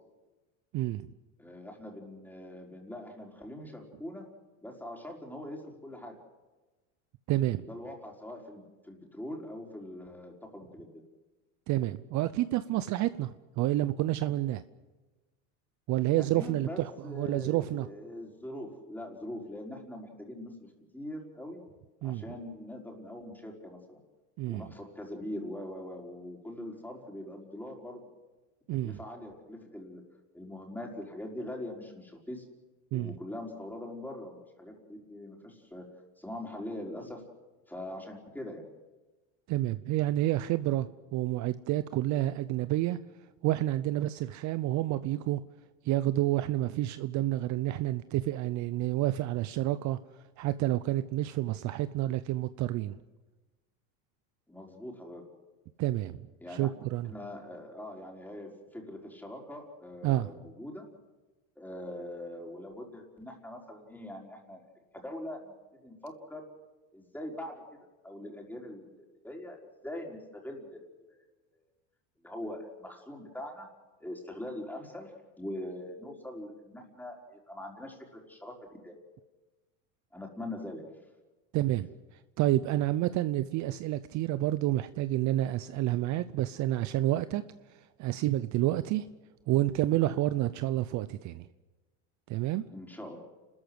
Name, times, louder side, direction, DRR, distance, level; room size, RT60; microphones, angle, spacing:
voice 1, 0.7-1.1 7.3-7.6 11.7-14.6 15.9-17.9 22.0-22.2 24.4-24.6 28.7-29.0 32.9-33.2 39.5-43.0 43.4-45.4 45.8-50.0 50.4-53.0 55.8-56.2 56.5-57.1 60.0-60.3 81.5-81.9 82.4-87.4 88.0-89.1 89.5-91.5 92.3-92.6, right 15 dB, 50° right, 13 dB, 0.8 m, -29 dB
voice 2, 1.4-4.2 4.6-6.2 7.6-10.9 16.2-20.7 20.9-21.6 22.0-24.0 24.5-28.0 28.8-30.0 30.3-32.5 32.9-35.8 36.2-37.2 37.7-38.6 54.5-55.2 56.4-56.7 57.0-60.8 61.5-64.6 64.9-65.5 65.8-66.4 66.9-67.6 68.0-71.2 72.2-73.7 74.0-78.5 78.8-79.0 80.1-80.8 92.7-93.2, left 1 dB, 5° left, 0 dB, 5.0 m, -42 dB
29.5 x 14.0 x 8.0 m, 1.2 s
supercardioid pair, 110°, 38 cm